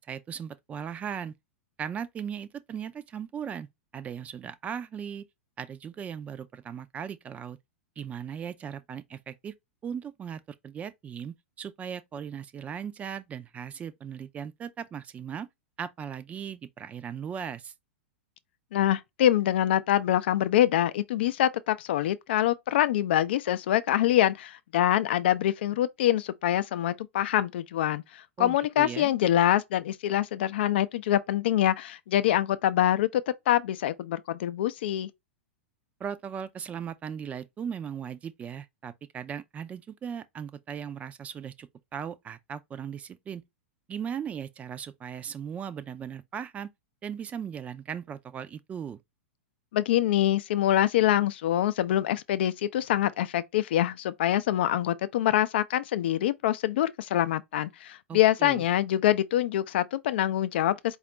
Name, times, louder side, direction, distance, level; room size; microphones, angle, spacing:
voice 1, 0.1-1.3 1.8-3.7 3.9-5.2 5.6-7.6 8.0-9.5 9.8-15.5 15.8-17.7 28.4-29.1 36.0-43.4 43.9-46.7 47.0-49.0 58.1-58.6, right 8 dB, 20° right, 0.5 m, -38 dB
voice 2, 18.7-35.1 49.7-61.0, left 12 dB, 55° left, 0.5 m, -25 dB
4.9 x 2.4 x 3.1 m
figure-of-eight pair, 100°, 7 cm